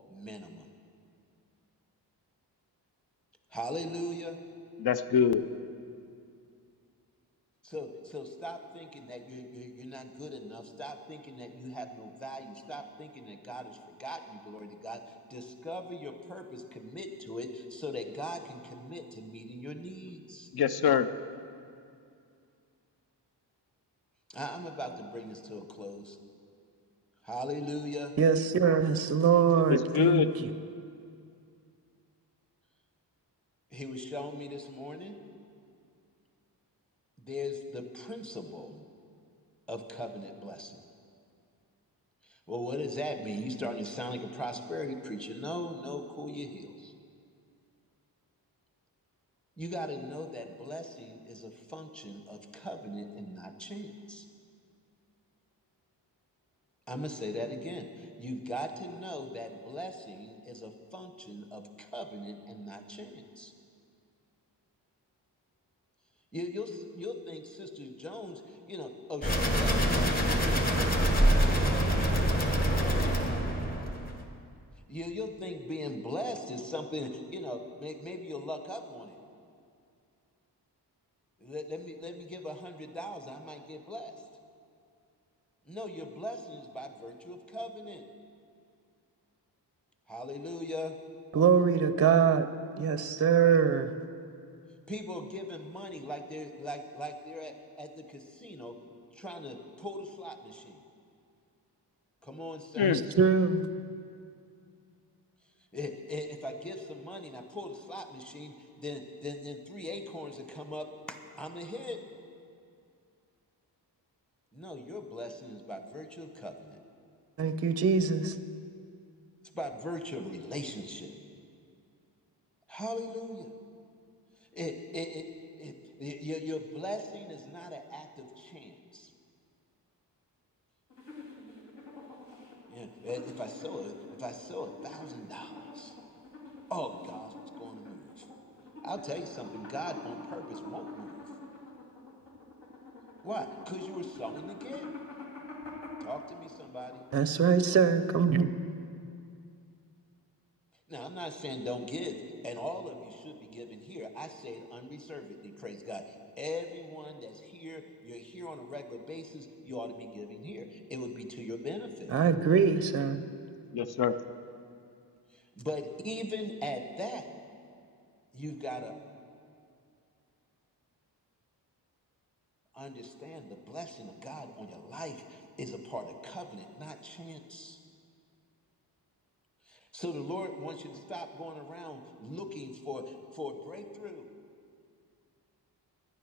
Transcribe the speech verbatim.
minimum. Hallelujah. That's good. So, so stop thinking that you're, you're not good enough. Stop thinking that you have no value. Stop thinking that God has forgotten you, glory to God. Discover your purpose, commit to it, so that God can commit to meeting your needs. Yes, sir. I'm about to bring this to a close. Hallelujah. Yes, sir. Yes, Lord. It's good. Thank you. He was showing me this morning. There's the principle of covenant blessing. Well, what does that mean? You're starting to sound like a prosperity preacher. No, no, cool your heels. You got to know that blessing is a function of covenant and not chance. I'm going to say that again. You've got to know that blessing is a function of covenant and not chance. You, you'll, you'll think Sister Jones, you know, oh, you, you'll think being blessed is something, you know, maybe you'll luck up on it. Let, let me let me give a hundred dollars, I might get blessed. No, your blessing is by virtue of covenant. Hallelujah. Glory to God. Yes, sir. People are giving money like they're like like they're at, at the casino trying to pull the slot machine. Come on, sir. It's true. If, if I give some money and I pull the slot machine, then then, then three acorns will come up. I'm a hit. No, your blessing is by virtue of covenant. Thank you, Jesus. It's by virtue of relationship. Hallelujah. It, it, it, it, your, your blessing is not an act of chance. Yeah, if I sow it, if I sow a thousand dollars, oh, God's what's going to move. I'll tell you something. God on purpose won't move. Why? Because you were sowing again. Talk to me, somebody. That's right, sir. Come on. Now, I'm not saying don't give, and all of you should be giving here. I say it unreservedly, praise God. Everyone that's here, you're here on a regular basis, you ought to be giving here. It would be to your benefit. I agree, sir. Yes, sir. But even at that, you've got to understand the blessing of God on your life is a part of covenant, not chance. So the Lord wants you to stop going around looking for, for a breakthrough.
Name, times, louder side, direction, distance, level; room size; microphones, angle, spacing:
voice 1, 0.1-0.7 3.5-4.4 7.6-20.5 24.3-26.2 27.2-28.1 33.7-35.2 37.2-38.8 39.7-40.8 42.2-46.9 49.6-54.3 56.9-63.5 66.3-69.9 72.5-73.1 74.9-79.1 81.4-84.1 85.7-88.0 90.1-90.9 94.9-98.8 99.1-100.8 102.2-103.2 105.7-112.0 114.5-116.8 119.5-121.1 122.7-123.5 124.5-125.2 125.6-129.1 132.7-135.9 136.7-138.3 138.8-141.1 143.2-144.9 146.0-147.0 150.9-152.2 152.4-162.1 165.3-167.3 168.3-168.9 172.7-177.8 179.7-184.3, left 1 dB, ahead, 0.8 m, -40 dB
voice 2, 4.8-5.5 20.5-21.1 29.7-30.3 102.8-103.0 163.7-164.2, left 7 dB, 60° left, 0.5 m, -25 dB
voice 3, 28.2-30.5 91.3-92.5 92.8-93.9 102.8-103.6 117.4-118.3 147.1-148.5 162.1-163.2, right 6 dB, 35° right, 0.4 m, -24 dB
sound 1, 69.2-74.2, equal, 20° left, 1.1 m, -26 dB
sound 2, 130.9-147.8, left 2 dB, 80° left, 2.5 m, -47 dB
12.5 x 9.9 x 6.2 m
wide cardioid pair, 170°, 42 cm